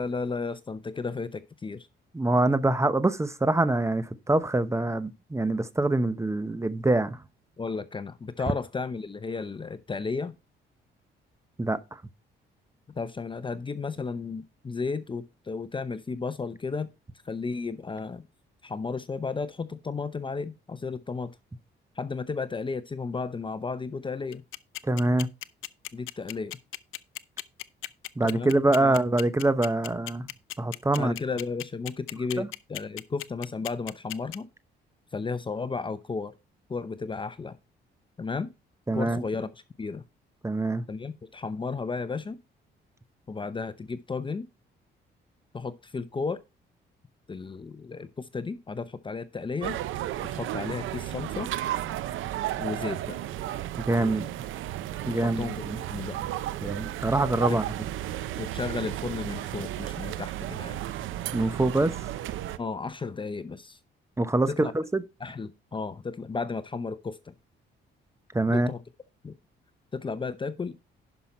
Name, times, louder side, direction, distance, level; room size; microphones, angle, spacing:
voice 1, 0.0-1.9 7.6-10.3 13.0-16.9 17.2-18.3 18.6-21.3 22.0-24.4 25.9-26.6 28.2-28.5 28.8-29.0 31.0-34.5 35.1-36.3 36.7-37.6 38.2-38.5 38.9-39.5 39.8-40.0 40.9-42.4 43.3-44.5 45.5-46.4 47.3-49.8 50.3-51.5 52.6-53.2 55.1-56.3 58.4-60.8 62.6-63.8 64.5-64.7 65.2-67.3 68.5-68.8 69.2-69.3 69.9-70.8, left 4 dB, 25° left, 0.7 m, -33 dB
voice 2, 2.1-7.2 11.6-11.8 24.8-25.3 28.2-30.3 30.6-31.1 32.4-32.5 38.9-39.2 40.4-40.8 53.9-54.2 55.1-55.8 56.6-57.6 61.3-61.9 64.2-65.0 68.3-68.7, right 2 dB, 15° right, 0.8 m, -25 dB
sound 1, 24.3-34.4, left 17 dB, 85° left, 0.5 m, -35 dB
sound 2, 49.6-62.6, right 13 dB, 85° right, 0.7 m, -33 dB
11.0 x 5.8 x 4.2 m
cardioid pair, 90°, 20 cm